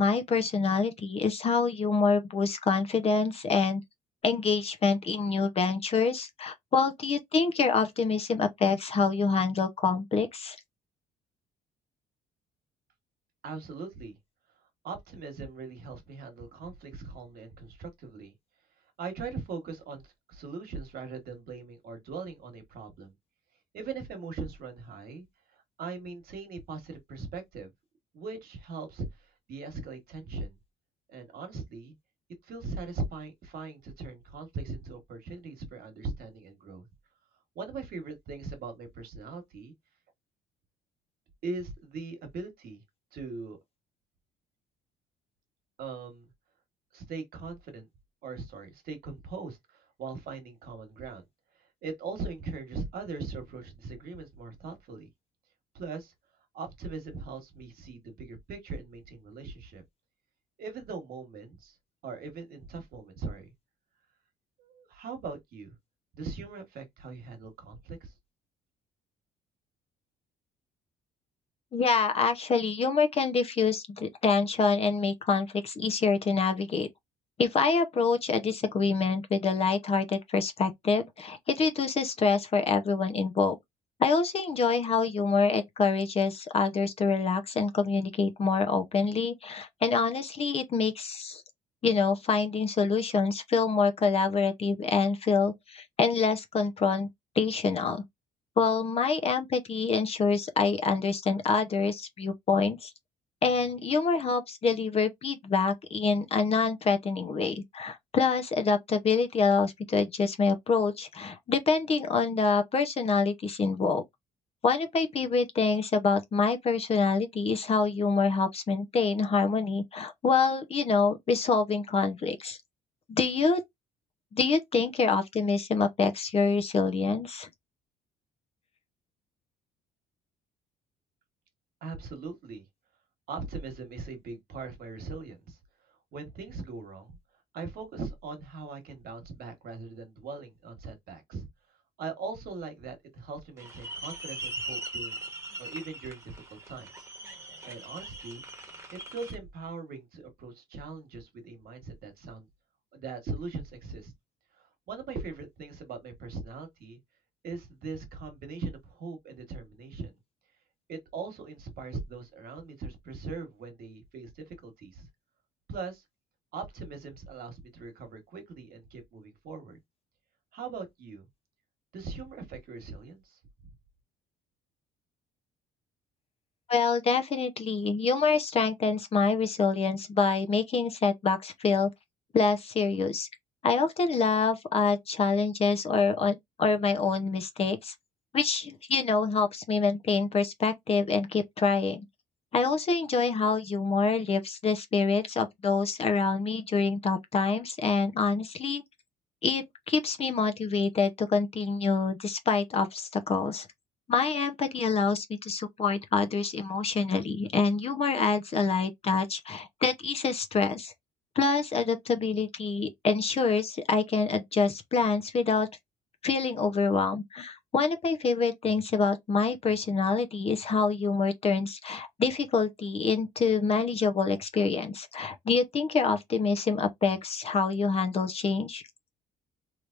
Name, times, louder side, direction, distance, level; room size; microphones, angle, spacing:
voice 1, 0.0-3.8 4.2-10.6 71.7-76.9 77.4-83.6 84.0-91.4 91.8-97.1 97.4-98.0 98.6-102.9 103.4-114.0 114.6-122.6 123.1-123.6 124.3-127.5 176.7-181.9 182.3-183.3 183.6-187.9 188.3-192.1 192.5-198.8 199.4-203.7 204.1-210.9 211.4-215.7 216.2-228.8, left 4 dB, 35° left, 0.7 m, -26 dB
voice 2, 13.4-14.1 14.8-18.3 19.0-23.1 23.7-25.2 25.8-27.7 28.1-30.6 31.1-31.9 32.4-36.9 37.5-39.7 41.4-42.8 43.1-43.6 45.8-46.3 46.9-47.9 48.2-51.2 51.6-55.1 55.7-56.1 56.5-59.8 60.6-61.8 62.0-63.5 64.6-65.8 66.1-68.1 131.8-132.6 133.3-135.6 135.9-137.2 137.5-141.5 142.0-145.2 145.6-147.1 147.6-148.4 148.9-152.5 152.9-154.1 154.9-157.0 157.4-160.2 160.9-165.1 165.7-166.0 166.5-169.8 170.5-171.3 171.9-173.4, right 4 dB, 65° right, 1.3 m, -40 dB
sound 1, 143.6-149.3, right 2 dB, 15° right, 1.2 m, -40 dB
3.3 x 2.9 x 2.5 m
cardioid pair, 110°, 17 cm